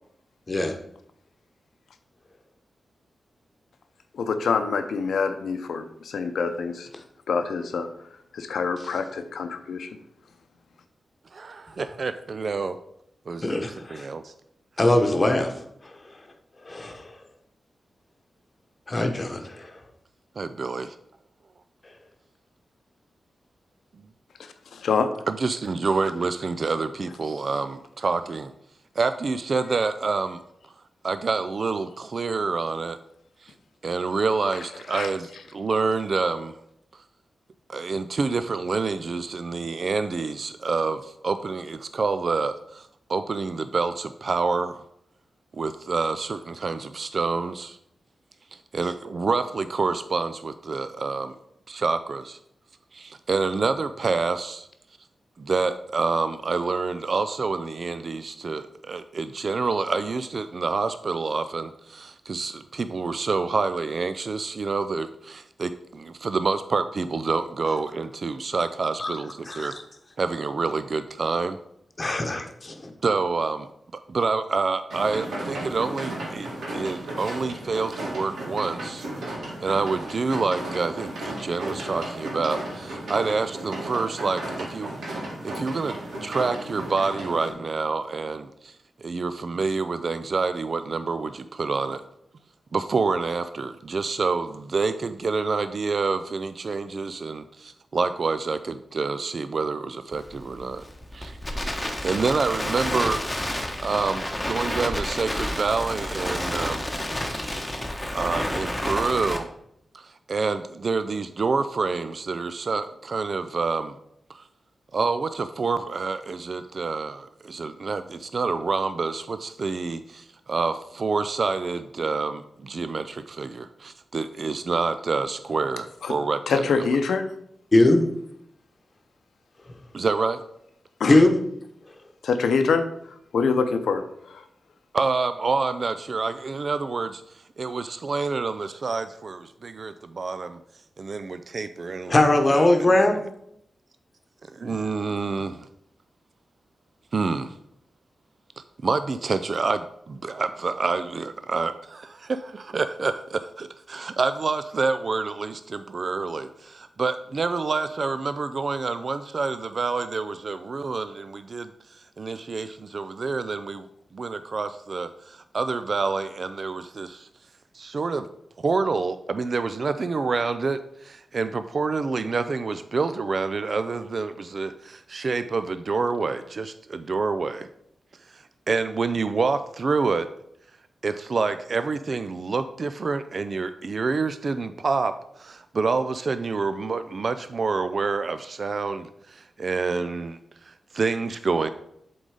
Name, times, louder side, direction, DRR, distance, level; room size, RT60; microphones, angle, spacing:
voice 1, 4.1-6.9 7.3-7.9 8.3-9.9 24.4-25.1 34.9-35.1 126.0-126.1 126.5-127.3 131.0-131.2 132.2-132.8 133.3-134.4, left 5 dB, 85° left, 8 dB, 0.6 m, -25 dB
voice 2, 11.3-12.8 13.3-14.3 20.4-21.0 25.3-28.5 29.0-30.4 31.0-33.0 33.4-33.5 33.8-36.6 36.9-37.0 37.7-44.8 45.5-47.8 48.5-51.3 51.7-52.4 52.9-54.7 55.4-69.7 70.2-71.6 73.0-73.7 74.1-84.9 85.4-88.7 89.0-92.0 92.7-100.8 101.1-101.4 102.0-103.2 103.8-106.9 107.5-107.6 108.1-109.5 109.9-114.0 114.3-114.5 114.9-126.7 129.9-130.4 134.9-137.2 137.6-140.6 141.0-143.1 144.5-145.7 147.1-147.6 148.8-163.9 164.1-167.3 167.7-168.3 168.6-177.7 178.3-180.3 181.0-191.7, right 4 dB, 55° right, 11 dB, 0.3 m, -27 dB
voice 3, 13.4-14.1 14.8-15.5 16.6-17.0 18.9-19.7 69.0-69.2 69.5-69.7 72.0-72.9 127.7-128.1 131.0-131.4 142.1-143.2, left 2 dB, 35° left, 5 dB, 1.1 m, -20 dB
sound 1, 74.9-87.5, right 1 dB, 85° right, 2.1 m, -34 dB
Crackle, 100.1-109.4, left 1 dB, 10° left, 1.2 m, -30 dB
7.7 x 3.9 x 4.9 m, 0.75 s
cardioid pair, 65°, 0 cm